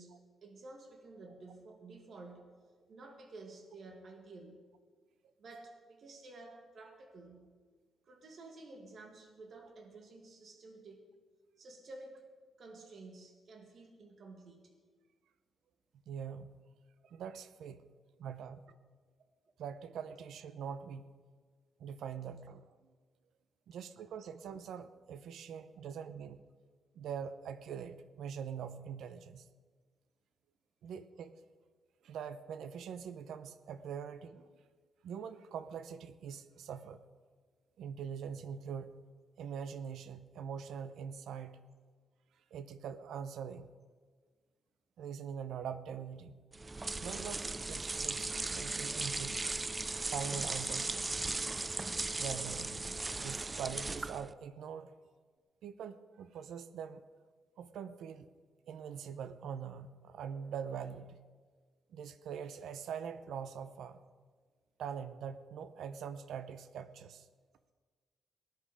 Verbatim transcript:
exams become the defo- default not because they are ideal, but because they are practical. Criticizing exams without addressing systematic, systemic constraints can feel incomplete. Yeah, that's fair. But uh, practicality should not be defined that way. Just because exams are efficient doesn't mean they are accurate measuring of intelligence. The, ex- the, when efficiency becomes a priority, human complexity is suffered. Intelligence include imagination, emotional insight, ethical answering, reasoning, and adaptability. None of which fits into into siloed answers. When uh, these qualities are ignored, people who possess them often feel invincible or uh, undervalued. This creates a silent loss of uh, talent that no exam statics captures.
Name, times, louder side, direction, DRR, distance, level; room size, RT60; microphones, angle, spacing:
voice 1, 0.0-2.5 2.9-4.6 5.4-7.4 8.1-11.1 11.6-12.2 12.6-14.7 17.0-17.1, right 2 dB, 45° right, 3 dB, 2.0 m, -52 dB
voice 2, 16.1-16.5 17.1-17.8 18.2-18.8 19.6-21.1 21.8-22.6 23.7-26.4 27.0-29.5 30.8-31.4 32.0-34.4 35.0-37.0 37.8-39.0 39.4-41.6 42.5-43.7 45.0-46.4 47.0-49.6 50.1-51.0 52.1-52.9 53.1-54.9 55.6-57.0 57.6-58.3 58.7-61.2 61.9-64.0 64.8-67.3, right 7 dB, 75° right, 13 dB, 0.7 m, -43 dB
sound 1, 46.5-54.3, right 3 dB, 15° right, 0.3 m, -37 dB
18.5 x 10.5 x 5.0 m, 1.5 s
wide cardioid pair, 165°, 0 cm